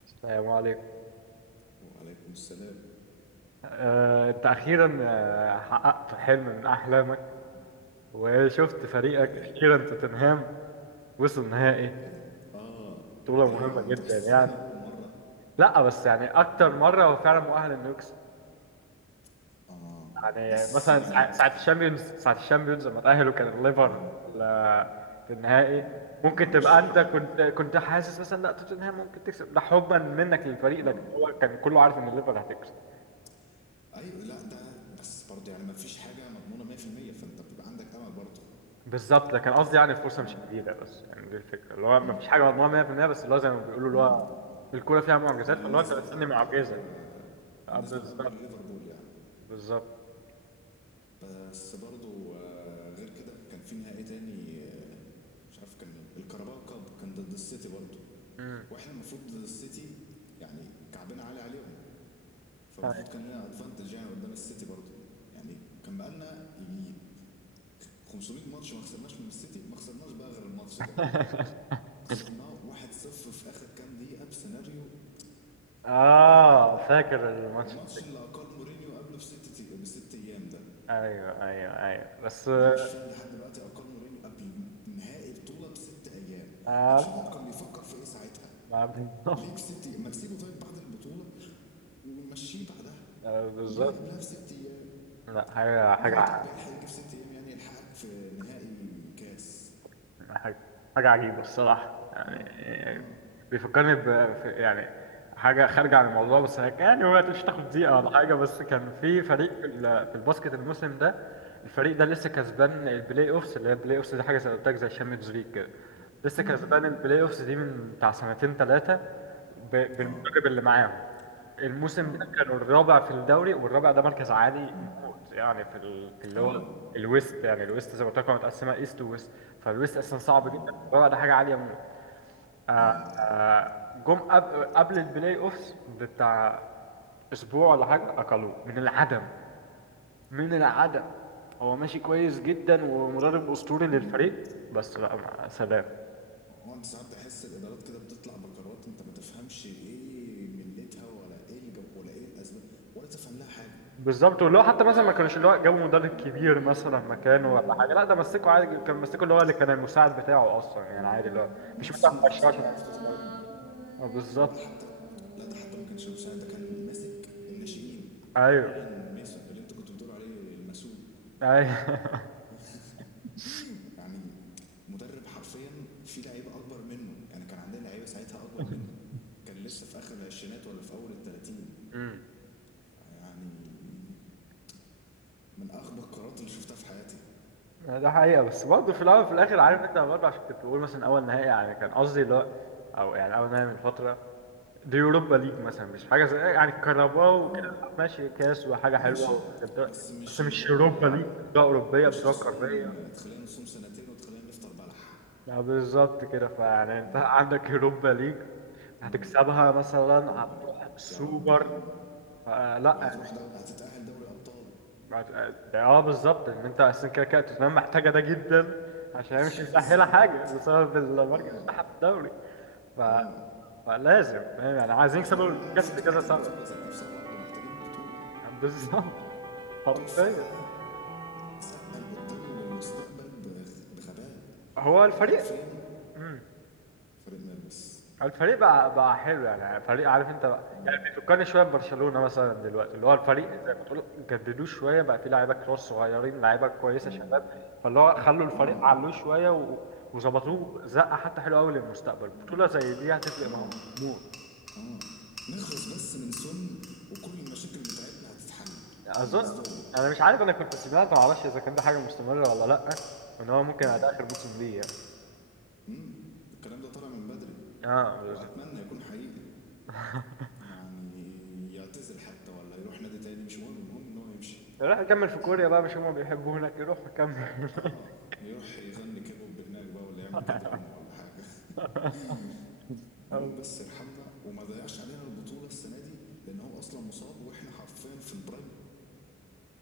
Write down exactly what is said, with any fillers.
السلام عليكم. وعليكم السلام. آه، انت اخيرا آه، حققت حلم من احلامك وشفت فريقك اخيرا توتنهام وصل نهائي. اه، بطولة مهمة تقريبا جدا يعني. متأخرين أول مرة. لا بس يعني اكتر مرة هو فعلا مؤهل انه يكسب. اه، يعني بس مثلا ساعة يعني. ساعة الشامبيونز ساعة الشامبيونز لما تأهلوا كان الليفر ل- في النهائي. ممكن تبقى انت برشلونة. كنت كنت حاسس مثلا لا توتنهام ممكن تكسب، ده حبا منك للفريق، لكن اه، هو كان كله عارف ان الليفر هتكسب. ايوه، لا ده بس برضه يعني ما فيش حاجة مضمونة مية في المية، فانت بتبقى عندك امل برضه. بالظبط، لكن قصدي يعني الفرصه مش كبيره، بس يعني دي الفكره اللي هو ما فيش حاجه مضمونه مية في المية، بس اللي هو زي ما بيقولوا اللي هو الكوره فيها معجزات، فاللي هو انت بالنسبة بتستني لأكبر معجزه. آه، بالنسبة لأكبر بالظبط. ليفربول يعني. بالظبط. بس برضه آه، غير كده كان في نهائي تاني، آه، مش عارف كان الكاراباو كاب، كان ضد السيتي برضه. امم واحنا المفروض ضد السيتي يعني كعبنا عالي عليهم، فالمفروض كان لنا ادفانتج يعني قدام السيتي برضه. يعني كان بقالنا يجي خمسمية ماتش ما خسرناش من السيتي، ما خسرناش بقى غير الماتش ده. خسرناه واحد صفر في اخر كام دقيقة بسيناريو. اه، فاكر الماتش الماتش ده. اللي اقام مورينيو قبله بست بست ايام ده. ايوه ايوه ايوه بس. انا مش فاهم لحد دلوقتي اقام مورينيو قبل نهائي بطولة بست ايام. انا مش فاهم هو اه كان بيفكر في ايه ساعتها. ما ليه بالظبط. بست ايام؟ ما تسيبه طيب بعد البطولة ونمشيه بعدها. آه، ليه بالظبط. قبلها بست ايام؟ لا، حاجه ليه طب حاجه بيلحق يجي في ست ايام يعني يلحقك في نهائي كاس؟ حاجة حاجة عجيبة الصراحة يعني. اه، بيفكرني ب في- يعني حاجة خارجة عن الموضوع، بس هيك يعني هو مش تاخد دقيقة ولا حاجة، بس كان في فريق في ال- في الباسكت الموسم ده. الفريق ده لسه كسبان البلاي اوفس، اللي هي البلاي اوفس دي حاجة زي قلت لك زي الشامبيونز ليج كده. لسه كسبان البلاي اوفس دي من بتاع سنتين ثلاثة اه، بالمدرب اللي معاهم. الموسم ده اه، كانوا الرابع في الدوري، والرابع ده مركز عالي موت يعني في ال... في اللي هو اه، الويست. يعني الويست زي ما قلت لك هو متقسمه ايست وويست، فالويست اصلا صعب جدا، اه، الرابع ده حاجه عاليه موت. آه اه، آه جم قبل قبل البلاي اوفس بتاع اسبوع ولا حاجه اكلوه من العدم. من العدم. هو ماشي كويس جدا ومدرب اسطوري للفريق، بس بقى مع سلام. هو انت ساعات تحس الادارات كده بتطلع بقرارات انت ما تفهمش ايه ملتها ولا ايه اللي جاب ولا ايه الاسباب، ولا تفهم لها حاجه. بالظبط، واللي هو حتى مثلا ما كانوش اللي هو جابوا مدرب كبير مثلا مكانه ولا حاجه، لا ده مسكه عادي، كان مسكه اللي هو اللي كان المساعد بتاعه اصلا يعني عادي، اللي هو مش نفس مثلا نفس مشاكل. الكلام في توتنهام. اه ده بالظبط. حتى لا ده حتى ما كانش مساعد، ده كان ماسك الناشئين. ايوه راين ميسون اللي انت كنت بتقول عليه المسؤول. ايوه. يعني مدرب حرفيا في لعيبه اكبر منه، يعني كان عندنا لعيبه ساعتها اكبر منه، كان لسه في اخر العشرينات ولا في اول الثلاثين. امم يعني من اغبى القرارات اللي شفتها في حياتي. ده حقيقه، بس برضه في الاول وفي الاخر عارف انت برضه عشان كنت بقول مثلا اول نهائي، يعني كان قصدي اللي هو او يعني اول نهائي من فتره دي اوروبا ليج مثلا، مش حاجه زي يعني الكهرباء وكده، اه، ماشي كاس وحاجه حلوه ماشي، وكده، بس بس مش مش اوروبا ليج، بطوله اوروبيه مش بطوله قاريه. تصوم تخلينا نصوم سنتين وتخلينا نفطر بلح. اه بالظبط كده، فيعني انت عندك اوروبا ليج هتكسبها مثلا هتروح يا السوبر. راجل، آه لا. وهتروح دوري، هتتأهل دوري ابطال. بعد- اه بالظبط، ان انت اصلا كده كده توتنهام محتاجه ده جدا، عشان هي مش مسهله حاجه بسبب المركز اه، بتاعها في الدوري. ف... اه، فلازم فاهم يعني عايزين يكسبوا وكمان العيال الكاس ذات لكذا سبب. البطولة ذات نفسها برضه محتاجين بطولة بالظبط. حرفيا. تحفة. تسأل قدام للمستقبل بغ- بغباء. هو الفريق. حرفيا مم. فريق ملبس. الفريق بقى بقى حلو يعني، فريق عارف انت بقى يعني بيفكرني شويه ببرشلونه مثلا دلوقتي، اللي هو الفريق زي ما تقول جددوه شويه، بقى فيه لعيبه كتير صغيرين، لعيبه كويسه شباب، فاللي هو خلوا الفريق اه، علوه شويه و... وظبطوه زقه حتى حلوه قوي للمستقبل. بطوله زي دي هتفرق معاهم اه، موت. اه، نخلص بس من سن وكل المشاكل بتاعتنا هتتحل اظن. بالنسبة لي. انا مش عارف، انا كنت سمعت ما اعرفش اذا كان ده حاجه مستمره ولا لا، ان هو ممكن على اخر موسم ليه يعني. امم الكلام ده طالع من بدري، اه بالظبط. واتمنى يكون حقيقي. يعني يعتزل حتى ولا يروح نادي تاني، مش مهم، المهم ان هو يمشي. يروح يكمل في كوريا بقى، مش هما بيحبوا هناك، يروح يكمل. اه، يروح يغني كيبوب هناك بقى ولا يعمل كاترينا ولا حاجة. المهم بس يرحمنا وما ضيعش علينا البطولة السنة دي، لأن هو أصلا مصاب وإحنا حرفيا في البرايم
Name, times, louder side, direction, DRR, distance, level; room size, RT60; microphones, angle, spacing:
voice 1, 0.2-0.8 3.6-7.2 8.1-9.3 9.6-10.5 11.2-11.9 13.3-14.5 15.6-17.9 20.2-24.0 24.3-24.9 25.3-25.8 26.2-32.4 38.9-40.7 41.1-41.4 41.7-44.2 44.7-46.8 47.7-48.3 49.5-49.8 58.4-58.6 62.8-62.9 71.0-71.8 72.1-72.2 75.8-77.6 80.9-82.9 86.7-87.0 88.7-89.4 93.2-93.9 95.3-96.4 100.3-100.5 101.0-101.9 102.2-103.0 103.5-104.9 105.4-111.1 111.7-115.7 116.2-119.0 119.6-121.0 121.6-124.7 125.0-126.6 126.9-129.2 129.7-130.6 130.9-131.8 132.7-133.7 133.9-135.6 135.9-136.6 137.3-139.3 140.3-141.0 141.6-144.3 144.7-145.9 154.1-161.5 162.0-162.8 163.0-163.2 164.0-164.5 168.4-168.7 171.4-172.3 173.5-173.6 181.9-182.2 187.8-190.4 190.6-192.5 192.9-194.2 194.8-197.5 198.0-199.4 199.8-199.9 200.4-201.3 201.5-202.9 205.5-208.4 209.3-210.5 210.8-210.9 211.2-211.7 212.5-213.1 215.1-218.7 219.1-221.4 221.7-222.3 223.0-223.2 223.9-226.5 228.6-229.1 229.9-230.4 234.8-235.4 236.2-236.4 238.2-241.0 241.3-247.0 247.3-247.4 247.8-249.8 250.1-250.7 250.9-253.7 254.0-254.2 259.1-259.5 259.9-263.0 263.4-264.9 267.8-268.4 269.9-270.2 274.8-277.9 280.5-280.8 281.8-282.1 282.9-283.0 283.3-283.5, right 5 dB, 75° right, 17 dB, 0.6 m, -23 dB
voice 2, 1.8-2.8 7.5-7.7 9.1-9.5 12.0-12.2 12.5-13.1 13.4-15.2 16.5-16.7 19.7-21.3 23.8-24.1 25.7-26.0 26.3-27.1 30.8-31.1 33.4-38.5 40.2-40.5 42.0-42.3 43.9-44.2 45.5-47.3 47.7-49.1 51.2-55.0 55.5-58.0 58.5-60.0 60.4-61.8 62.7-64.9 65.3-67.0 67.8-71.0 72.0-75.2 76.4-76.6 77.6-80.7 82.5-88.6 89.4-91.6 92.0-93.1 93.7-94.9 96.0-99.7 102.2-102.6 102.9-103.2 107.9-108.1 109.4-109.5 111.6-111.7 115.9-116.1 116.4-116.8 120.0-120.2 122.0-122.3 124.7-124.9 126.3-126.8 130.4-130.8 132.8-133.1 143.9-144.2 146.5-153.8 157.4-157.8 161.8-163.4 164.4-165.0 165.3-167.1 167.5-168.1 168.6-171.1 172.5-173.1 173.4-179.0 179.5-181.7 182.9-184.2 184.7-184.8 185.5-187.2 189.5-189.8 197.4-197.8 199.0-199.4 199.9-201.4 202.0-205.2 207.0-207.3 209.0-209.3 210.3-210.6 211.1-211.9 212.9-214.8 219.3-220.2 221.3-221.7 223.0-223.4 225.2-228.2 228.9-229.2 229.9-230.7 231.6-234.4 234.7-235.8 237.2-238.0 240.7-241.0 243.4-243.7 247.0-247.3 248.5-248.9 250.5-250.6 252.3-252.6 253.4-253.8 254.7-255.1 255.5-259.8 263.8-264.0 265.9-266.1 266.6-267.6 268.3-269.4 270.6-274.6 275.4-275.6 277.7-278.1 278.4-281.8 282.1-282.7 283.3-288.7, left 1 dB, 30° left, 4 dB, 2.4 m, -44 dB
sound 1, 154.9-159.4 160.9-167.9, right 2 dB, 45° right, 2.0 m, -42 dB
sound 2, 225.1-233.1, right 2 dB, 20° right, 0.9 m, -41 dB
sound 3, 252.8-258.4 258.7-260.4 260.7-263.4 263.8-265.3, equal, ahead, 1.9 m, -46 dB
24.5 x 18.5 x 9.8 m, 2.6 s
head